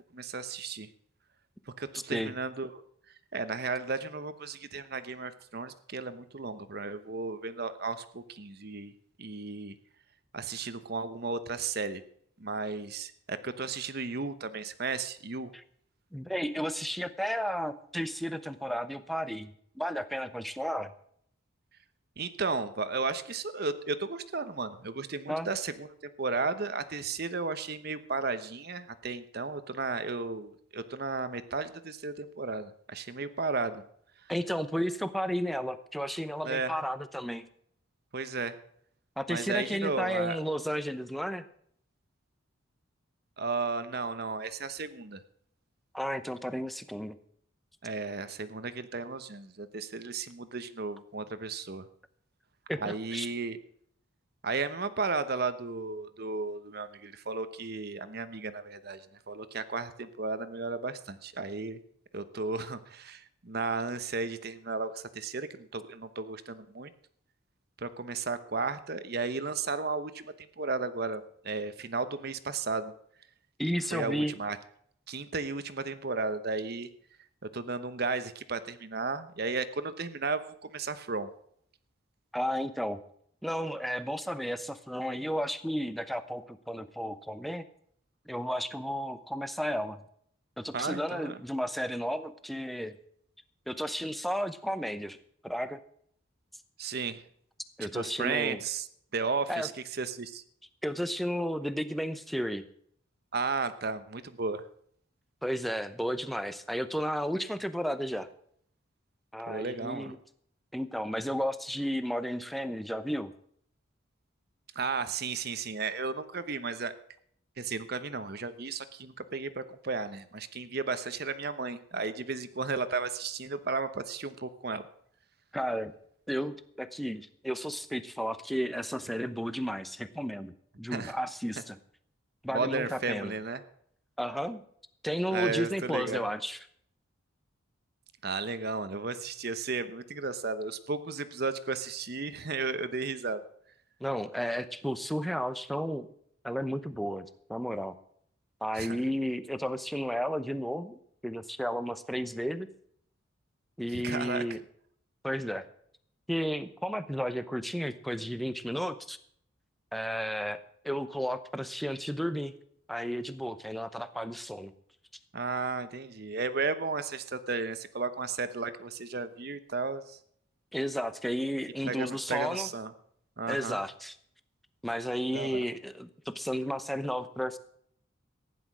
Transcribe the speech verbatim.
começar a assistir. Porque eu tô Sim. terminando. É, na realidade eu não vou conseguir terminar Game of Thrones porque ela é muito longa, bro. Eu vou vendo a- aos pouquinhos e, e assistindo com alguma outra série. Mas é porque eu tô assistindo You também, você conhece? You? Bem, eu assisti até a terceira temporada e eu parei. Vale a pena continuar? Então, eu acho que isso, eu, eu tô gostando, mano. Eu gostei muito da Ah, segunda temporada. A terceira eu achei meio paradinha até então. Eu tô na, eu, eu tô na metade da terceira temporada. Achei meio parado. então, por isso que eu parei nela, porque eu achei ela bem É, parada também. pois é. A Mas terceira é que aí, ele tá em ó, Los Angeles, não é? ah, não, não, essa é a segunda. Ah, então eu parei na segunda. É a segunda que ele tá em Los Angeles. A terceira ele se muda de novo com outra pessoa. Aí, aí é a mesma parada lá do, do, do meu amigo. Ele falou que, a minha amiga, na verdade, né? Falou que a quarta temporada melhora bastante. Aí eu tô na ânsia aí de terminar logo essa terceira, que eu não tô, eu não tô gostando muito, pra começar a quarta. E aí lançaram a última temporada agora, é, final do mês passado. Isso Foi eu a vi. última, a quinta e última temporada. Daí eu tô dando um gás aqui pra terminar. E aí é, quando eu terminar eu vou começar From. Ah, então. Não, é bom saber. Essa From aí, eu acho que daqui a pouco, quando eu for comer, eu acho que eu vou começar ela. Eu tô Ah, então. precisando de uma série nova, porque eu tô assistindo só de comédia, praga. Sim. Eu tô Tipo assistindo. Friends, The Office, o É, que que você assiste? eu tô assistindo The Big Bang Theory. Ah, tá. Muito boa. Pois é, boa demais. Aí eu tô na última temporada já. Pô, legal, Aí. mano. Então, mas eu gosto de Modern Family, já viu? Ah, sim, sim, sim. É, eu nunca vi, mas é, quer dizer, nunca vi não. Eu já vi, só que nunca peguei pra acompanhar, né? Mas quem via bastante era minha mãe. Aí de vez em quando ela tava assistindo, eu parava pra assistir um pouco com ela. Cara, eu aqui, eu sou suspeito de falar porque essa série é boa demais. Recomendo. Juro, assista. Vale Modern muito a pena. Family, né? Aham. Tem no É, eu Disney tô Plus, eu ligado. acho. Ah, legal, mano. Eu vou assistir. Eu sei, é muito engraçado. Os poucos episódios que eu assisti, eu, eu dei risada. Não, é, é, tipo surreal. Então, ela é muito boa, na moral. Aí eu tava assistindo ela de novo. Eu já assisti ela umas três vezes. Caraca. E, pois é. E como o episódio é curtinho, coisa de vinte minutos, é, eu coloco pra assistir antes de dormir. Aí é de boa, que aí não atrapalha o sono. Ah, entendi. É, é bom essa estratégia, né? Você coloca uma série lá que você já viu e tal, Exato, que aí e pega induz o no, pega no sono. sono. Aham, Exato. Mas da aí hora. eu tô precisando de uma série nova pra.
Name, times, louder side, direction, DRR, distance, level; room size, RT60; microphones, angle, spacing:
voice 1, 0.1-0.9 1.8-2.8 3.3-8.9 9.2-9.8 10.3-12.0 12.4-15.5 22.2-25.9 26.2-33.8 36.4-36.7 38.1-38.6 39.3-40.4 43.4-45.2 47.8-51.9 52.8-53.6 54.4-61.8 62.1-66.9 67.8-72.9 73.9-74.6 75.1-76.9 77.5-81.3 90.7-91.4 96.8-97.2 97.8-98.9 99.1-100.4 103.3-104.6 109.5-110.1 114.7-116.9 117.6-124.8 130.9-131.1 132.5-133.6 135.3-136.2 138.2-143.4 148.7-149.0 154.0-154.4 165.3-170.2 171.8-172.9 173.4-173.8 175.3-175.6, right 4 dB, 50° right, 12 dB, 1.0 m, -34 dB
voice 2, 16.1-19.5 19.8-20.9 25.3-25.5 34.3-37.5 39.2-41.4 45.9-47.1 52.7-53.3 73.6-74.3 82.3-83.0 83.4-87.7 88.3-90.0 90.6-92.9 93.7-95.2 95.4-95.8 97.8-98.6 99.5-99.7 100.8-102.6 105.4-108.3 109.3-110.2 110.7-113.3 125.5-125.9 126.3-131.8 132.4-133.3 134.2-134.6 135.0-136.6 144.0-146.1 146.4-147.9 148.6-152.7 153.8-154.6 155.2-155.7 156.3-159.2 159.9-162.5 162.9-164.7 170.7-172.7 173.5-174.1 174.8-176.1 176.3-177.6, equal, ahead, 11 dB, 0.8 m, -33 dB
15.5 x 10.5 x 6.2 m, 0.66 s
head